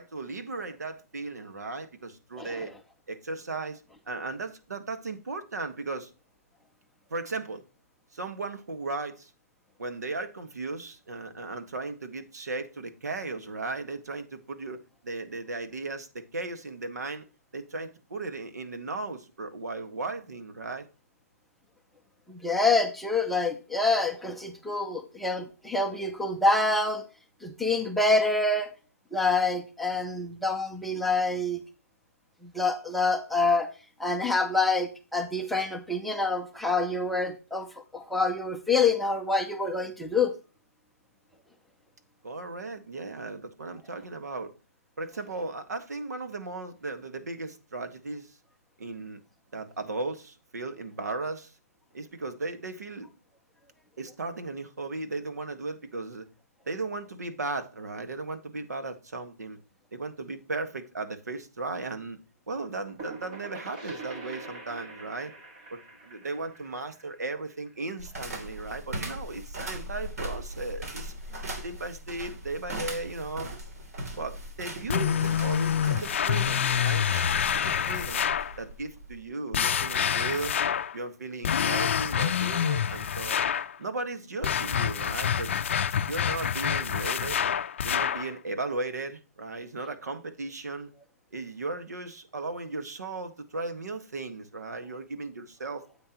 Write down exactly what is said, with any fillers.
to liberate that feeling, right? Because through the exercise, and, and that's that, that's important because, for example, someone who writes when they are confused uh, and trying to give shape to the chaos, right? They're trying to put your the, the, the ideas, the chaos in the mind. They're trying to put it in, in the notes while writing, right? Yeah, true. Like, yeah, because it could help help you cool down, to think better, like, and don't be like, la- la- uh, and have like a different opinion of how you were of how you were feeling or what you were going to do. Correct. Yeah, that's what I'm talking about. For example, I I think one of the most the, the, the biggest tragedies in that adults feel embarrassed is because they, they feel starting a new hobby, they don't want to do it because they don't want to be bad, right? They don't want to be bad at something. They want to be perfect at the first try, and well, that that, that never happens that way sometimes, right? But they want to master everything instantly, right? But no, it's an entire process. It's step by step, day by day, you know. But the beauty of the hobby is the freedom, right? It's the freedom that gives to you. You're feeling good, you're feeling happy, you're good, and so nobody's judging you, right? Because you're not being graded, you're not being evaluated, right? It's not a competition. It- You're just allowing yourself to try new things, right? You're giving yourself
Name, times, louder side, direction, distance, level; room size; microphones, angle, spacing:
voice 1, 0.0-2.8 3.1-3.8 4.1-6.1 7.1-7.6 8.1-9.3 9.8-17.3 17.5-20.9 42.2-44.5 45.0-48.4 48.8-49.2 49.5-51.5 51.9-53.1 54.0-56.3 56.7-59.6 59.9-62.2 62.5-65.3 65.7-71.1 71.4-73.5 74.2-77.1 77.5-78.3 78.6-80.6 80.9-83.4 83.8-85.6 86.1-87.4 87.8-90.9 91.3-95.8, right 3 dB, 90° right, 1.8 m, -36 dB
voice 2, 22.3-27.1 27.4-28.7 29.1-31.6 32.4-33.7 34.0-37.7 37.9-40.3, left 3 dB, ahead, 0.5 m, -26 dB
sound 1, 62.5-68.1, right 2 dB, 30° right, 2.1 m, -44 dB
sound 2, 68.0-79.2, right 1 dB, 75° right, 3.2 m, -39 dB
sound 3, 74.9-78.5 79.5-80.9 81.4-83.7 84.4-88.3, left 8 dB, 50° left, 0.5 m, -27 dB
9.1 x 8.0 x 3.0 m
hypercardioid pair, 165°, 9 cm